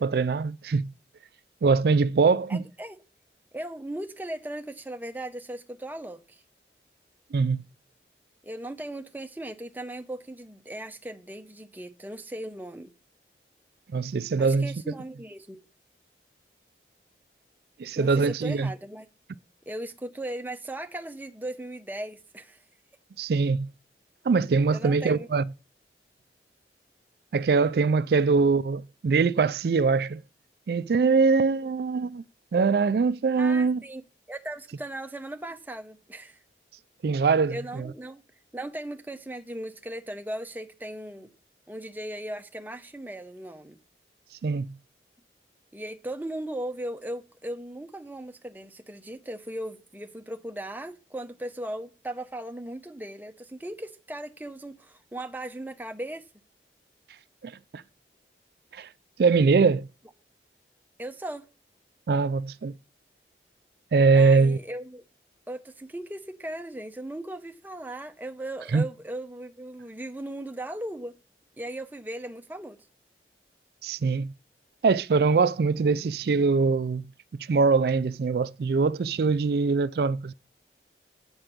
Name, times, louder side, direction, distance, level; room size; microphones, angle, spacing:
voice 1, 0.0-0.9 1.6-2.6 7.3-7.6 13.9-14.7 17.8-18.7 23.2-23.7 24.3-25.5 27.3-30.2 30.7-32.2 32.5-33.8 37.0-37.9 44.4-44.8 57.4-57.8 58.7-58.9 59.2-59.9 62.1-62.7 63.9-64.6 68.7-68.9 73.8-74.3 74.8-80.3, right 4 dB, 60° right, 0.3 m, -23 dB
voice 2, 2.5-3.0 3.5-6.4 8.4-12.9 14.4-15.6 18.0-19.1 19.7-22.6 24.7-25.3 33.4-34.0 34.3-36.4 37.5-38.2 38.5-41.3 41.7-43.8 45.7-56.3 61.0-61.5 64.1-65.0 65.5-71.1 71.6-72.8, right 1 dB, 10° right, 0.7 m, -37 dB
8.8 x 5.0 x 6.0 m
head